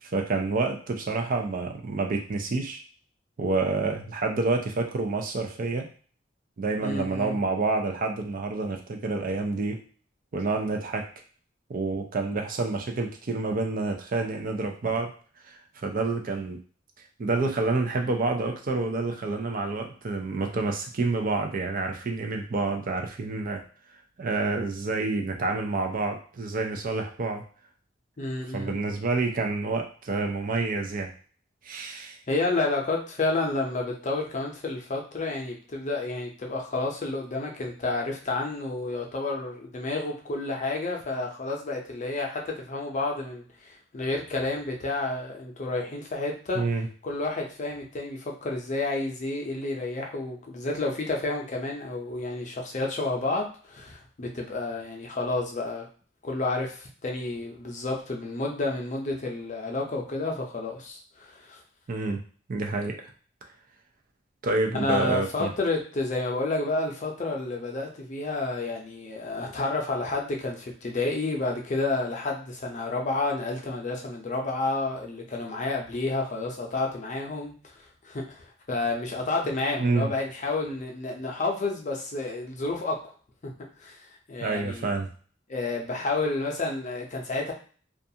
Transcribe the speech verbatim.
فكان وقت بصراحة ما, ما بيتنسيش، ولحد دلوقتي فاكره مؤثر فيا. دايما لما نقعد امم. مع بعض لحد النهاردة نفتكر الأيام دي ونقعد نضحك. وكان بيحصل مشاكل كتير ما بيننا، نتخانق نضرب بعض. فده اللي كان ده اللي خلانا نحب بعض أكتر، وده اللي خلانا مع الوقت متمسكين ببعض، يعني عارفين قيمة بعض، عارفين آه، ازاي نتعامل مع بعض، ازاي نصالح بعض. امم. فبالنسبة لي كان وقت مميز يعني. هي العلاقات فعلا لما بتطول كمان في الفترة، يعني بتبدأ يعني بتبقى خلاص اللي قدامك انت عرفت عنه يعتبر دماغه بكل حاجة، فخلاص بقت اللي هي حتى تفهموا بعض من من غير كلام بتاع انتوا رايحين في حتة. مم. كل واحد فاهم التاني بيفكر ازاي، عايز ايه، ايه اللي يريحه، بالذات لو في تفاهم كمان او يعني الشخصيات شبه بعض. بتبقى يعني خلاص بقى كله عارف التاني بالظبط من مدة من مدة العلاقة وكده، فخلاص. مم. دي حقيقة. طيب انا آه، كنت فترة زي ما بقولك بقى، الفترة اللي بدأت فيها يعني اتعرف على حد كان في ابتدائي، بعد كده لحد سنة رابعة نقلت مدرسة من رابعة. اللي كانوا معايا قبليها خلاص قطعت معاهم. فمش قطعت معاهم، اللي هو مم. بقى نحاول ن- ن- نحافظ، بس الظروف أقوى. ايوه يعني فعلا. آه، بحاول مثلا، كان ساعتها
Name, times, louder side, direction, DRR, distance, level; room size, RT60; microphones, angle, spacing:
voice 1, 0.1-2.8 3.4-5.9 6.6-9.8 10.3-11.1 11.7-15.1 15.5-16.6 17.2-23.6 24.2-27.4 28.5-31.1 31.6-32.2 46.5-46.9 61.9-62.2 62.5-63.1 64.4-65.5 79.8-80.1 84.4-85.1, right 3 dB, 50° right, 3 dB, 0.4 m, -28 dB
voice 2, 6.8-7.4 28.2-28.7 32.3-46.6 47.0-55.9 56.2-61.6 64.7-83.1 83.4-83.5 83.8-84.0 84.3-84.9 85.5-87.5, left 2 dB, 40° left, 1 dB, 0.6 m, -30 dB
2.4 x 2.3 x 2.7 m, 0.42 s
head